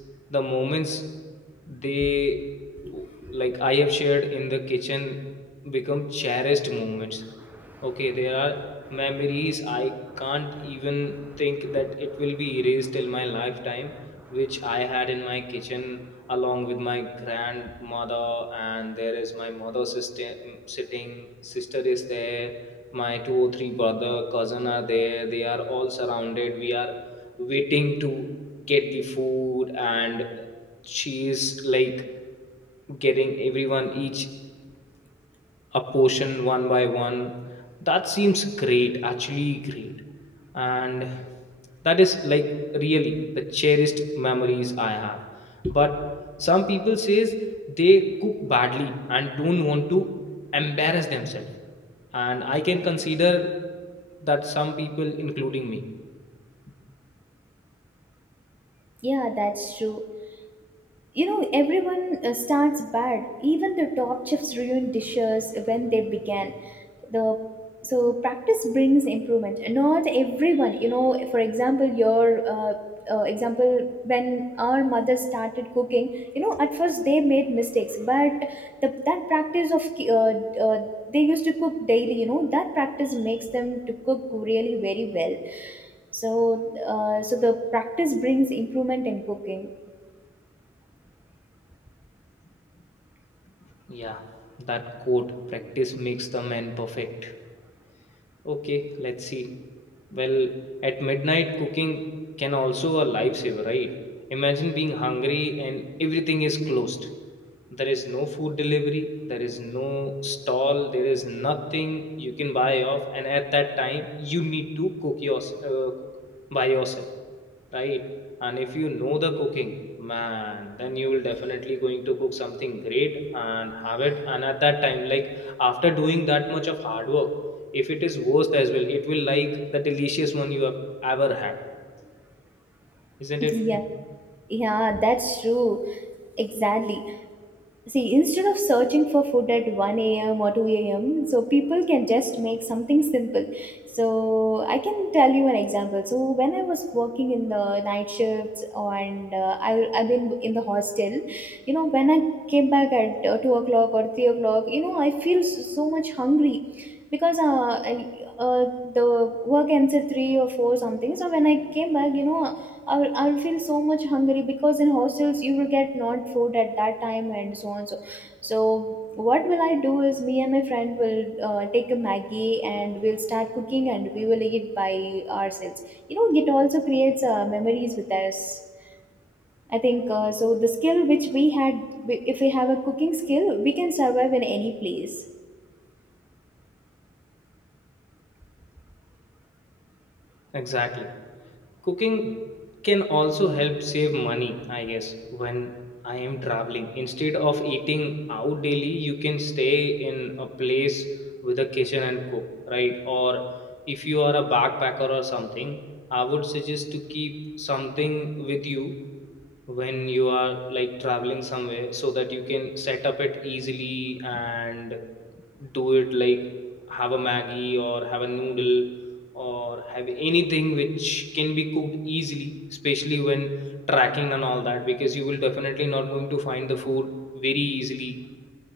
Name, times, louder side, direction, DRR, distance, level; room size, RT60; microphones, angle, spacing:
voice 1, 0.3-1.0 1.7-2.5 2.9-3.1 3.3-5.2 5.6-7.2 7.8-13.9 14.3-16.0 16.3-22.5 22.9-27.0 27.4-28.3 28.7-30.5 30.8-32.0 32.9-34.3 35.7-37.4 37.9-39.9 40.5-41.3 41.8-45.2 45.7-46.0 46.4-50.2 50.5-51.5 52.1-53.5 54.2-55.8 93.9-94.2 94.6-97.3 98.4-99.6 100.1-102.1 102.4-104.0 104.3-107.1 107.7-116.0 116.5-117.1 117.7-118.1 118.4-127.4 127.7-131.6 133.2-133.6 190.5-191.1 191.8-192.4 192.8-195.7 196.0-201.1 201.4-203.5 203.9-205.8 206.1-208.9 209.7-215.0 215.6-216.5 216.9-218.9 219.3-222.5 222.8-223.6 223.9-227.1 227.3-228.1, left 2 dB, 40° left, 6 dB, 2.0 m, -25 dB
voice 2, 7.4-7.9 45.6-45.8 59.0-60.0 61.1-67.4 67.8-72.8 73.1-85.9 86.1-89.7 133.5-133.8 134.5-136.0 136.4-137.1 137.9-162.5 162.9-175.7 176.1-178.6 179.7-185.1, equal, 10° right, 7 dB, 1.3 m, -23 dB
26.5 x 19.0 x 8.1 m, 1.5 s
head